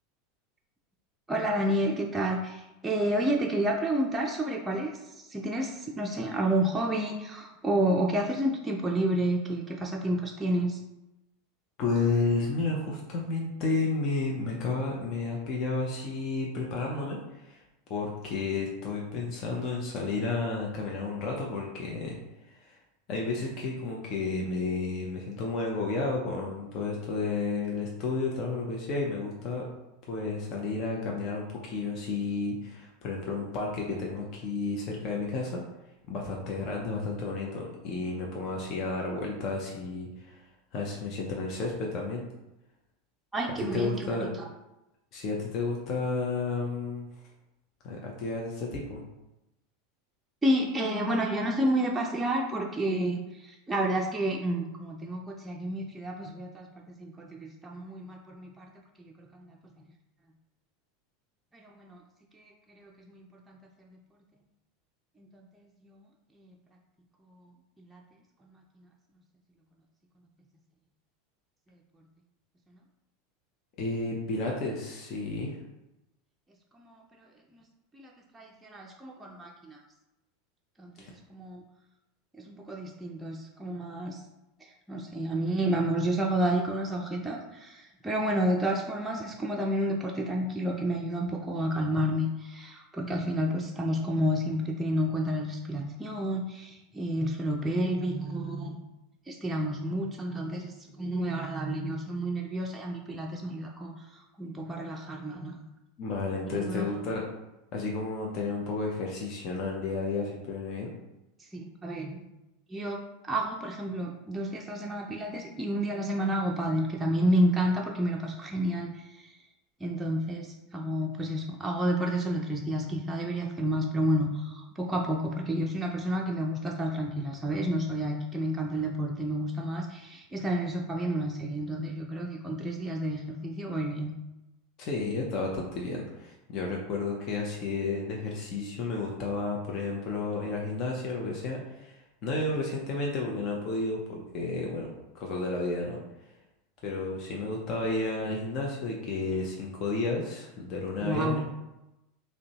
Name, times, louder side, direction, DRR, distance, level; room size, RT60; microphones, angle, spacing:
voice 1, 1.3-10.8 43.3-44.3 50.4-56.7 57.0-58.7 59.0-59.7 61.5-62.0 62.3-63.9 65.2-65.5 65.8-66.0 66.4-66.5 67.4-67.5 67.8-68.0 76.7-77.0 77.5-77.6 77.9-79.8 80.8-80.9 81.3-81.6 82.4-84.2 84.6-98.8 99.3-105.6 106.5-107.1 111.4-112.2 112.7-113.0 113.2-119.3 119.8-134.1 151.0-151.5, right 1 dB, 10° right, -1 dB, 0.4 m, -30 dB
voice 2, 11.8-17.6 17.9-22.1 22.6-22.8 23.1-29.6 30.1-35.6 36.1-40.4 40.7-42.2 43.7-44.3 45.1-47.1 47.8-49.0 73.8-75.6 81.0-81.1 106.0-107.3 107.7-110.9 134.8-146.0 146.8-151.4, left 3 dB, 45° left, -1 dB, 0.7 m, -32 dB
5.1 x 2.2 x 2.9 m, 0.93 s
hypercardioid pair, 105°, 0 cm